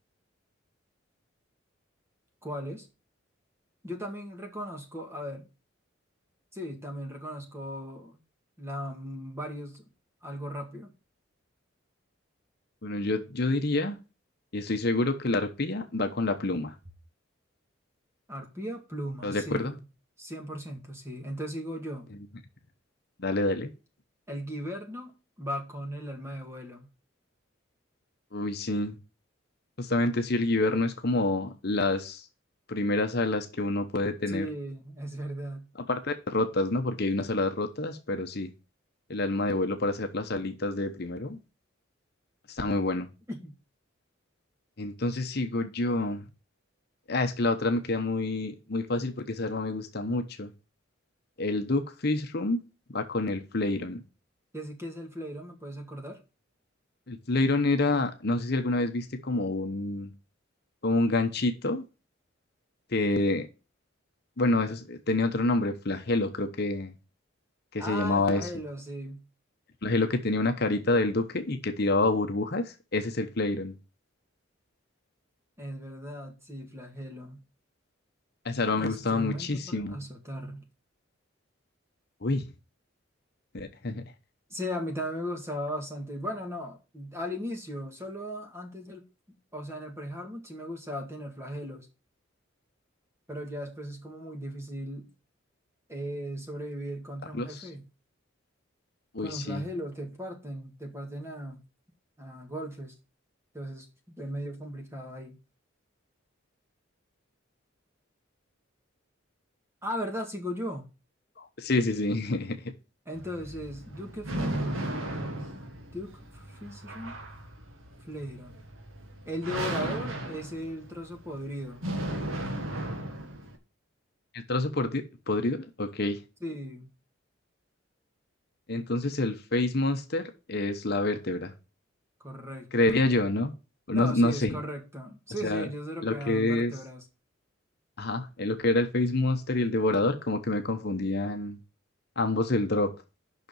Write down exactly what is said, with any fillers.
¿Cuáles? Yo también reconozco, a ver, sí, también reconozco la, mm, varios, algo rápido. Bueno, yo, yo diría, y estoy seguro que la arpía va con la pluma. Arpía, pluma, ¿Estás de sí, acuerdo? cien por ciento sí. Entonces digo yo, Dale, dale. el guiberno va con el alma de vuelo. Uy, sí. Justamente si el no es como las primeras alas que uno puede tener. Sí, es verdad. Aparte de rotas, ¿no? Porque hay unas alas rotas, pero sí. El alma de vuelo para hacer las alitas de primero. Está muy bueno. Entonces sigo yo. Ah, es que la otra me queda muy, muy fácil porque esa arma me gusta mucho. El Duke Fishroom va con el Flayron. ¿Y así que es el fleiro? ¿Me puedes acordar? El Flayron era, no sé si alguna vez viste como un, como un ganchito que, bueno, eso es- tenía otro nombre, flagelo, creo que, que se Ah, el llamaba eso. flagelo, sí. El flagelo que tenía una carita del Duque y que tiraba burbujas, ese es el Flayron. Es verdad, sí, flagelo. Esa arma me gustaba Instrumento para muchísimo. azotar. Uy. Sí, a mí también me gustaba bastante. Bueno, no, al inicio, solo antes del, o sea, en el pre-hardmode sí me gustaba tener flagelos, pero ya después es como muy difícil eh, sobrevivir contra un Carlos. jefe. Uy, Con un sí. flagelo te parten, te parten a, a golpes. Entonces es medio complicado ahí. Ah, ¿verdad? Sigo yo. Sí, sí, sí. Entonces, Duke Fleiron. Duke Fleiron. Fleiron. El devorador es el trozo podrido. ¿El trozo porti- podrido? Ok. Sí, Entonces el Face Monster es la vértebra. Creería correcto. yo, ¿no? No, No, no sí, es sé. correcto. O Sí, sí, sea, ellos lo dropean que es. vértebras. Ajá, en lo que era el Face Monster y el Devorador, como que me confundían ambos el drop.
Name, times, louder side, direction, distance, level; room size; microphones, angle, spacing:
voice 1, 2.4-2.9 3.8-5.5 6.5-8.2 8.6-9.8 10.2-10.9 18.3-19.7 20.2-22.1 24.3-26.9 34.3-35.7 43.3-43.5 54.5-56.2 67.8-69.2 75.6-77.4 78.8-80.7 84.5-89.0 89.5-91.9 93.3-95.1 95.9-97.9 99.2-101.6 102.2-102.9 103.5-105.4 109.8-110.9 113.1-115.0 115.9-117.2 118.1-118.6 119.3-121.8 126.4-126.9 132.2-133.0 133.9-137.0, equal, 15° right, 2.0 m, -37 dB
voice 2, 12.8-14.0 14.5-16.7 19.2-19.7 23.2-23.7 28.3-29.0 29.8-32.3 32.7-34.5 35.9-38.5 39.1-41.4 42.5-43.1 44.8-46.2 47.1-50.5 51.4-52.6 52.9-54.0 57.1-60.1 60.8-61.8 62.9-63.5 64.4-66.9 67.7-68.5 69.8-73.8 78.4-80.0 82.2-82.5 83.5-84.0 97.4-97.7 99.1-99.6 111.4-112.6 119.8-120.0 124.3-126.2 128.7-131.5 132.7-133.5 133.9-134.6 135.4-135.7 136.0-136.7 138.0-141.6 142.2-142.9, left 2 dB, 50° left, 0.9 m, -27 dB
sound 1, 113.1-123.6, right 1 dB, 85° right, 1.7 m, -35 dB
6.7 x 5.9 x 6.9 m
head